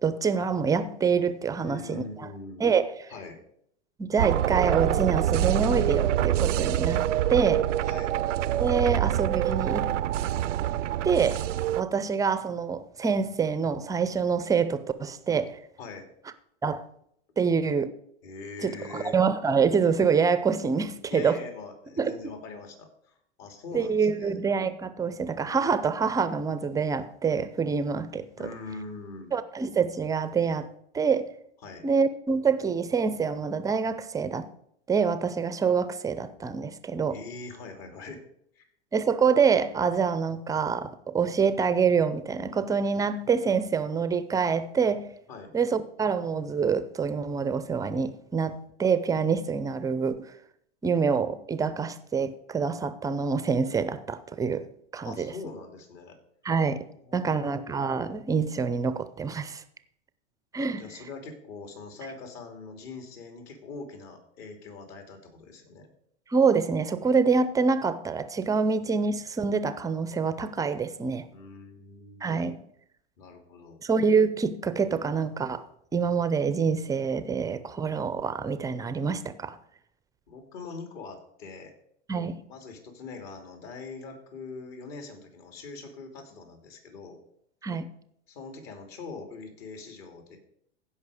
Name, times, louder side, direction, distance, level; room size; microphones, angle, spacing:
voice 1, 0.0-2.0 2.6-2.9 4.0-7.0 7.3-7.7 8.6-9.9 11.0-11.4 11.8-15.5 16.6-16.8 17.4-17.9 18.6-21.4 22.0-22.2 23.7-28.5 29.3-30.7 30.9-31.3 31.8-34.5 34.9-37.2 38.9-45.1 45.5-50.3 50.8-54.6 54.9-55.3 56.4-56.9 57.1-59.6 60.5-60.8 66.3-71.3 72.2-72.6 73.8-75.7 75.9-79.6 82.1-82.4 87.6-87.9, right 5 dB, 10° right, 0.5 m, -26 dB
voice 2, 1.6-2.8 3.1-3.4 7.8-8.1 15.8-16.1 18.2-19.2 21.1-24.4 28.4-29.4 31.6-31.9 37.1-38.2 38.5-38.6 45.3-45.5 55.0-56.2 57.0-57.4 60.7-65.9 71.3-72.4 73.2-73.8 80.3-81.7 82.5-87.2 88.3-90.4, left 4 dB, 55° left, 2.8 m, -42 dB
sound 1, 4.2-11.8, right 12 dB, 85° right, 0.5 m, -26 dB
15.5 x 5.4 x 4.9 m
hypercardioid pair, 110°, 36 cm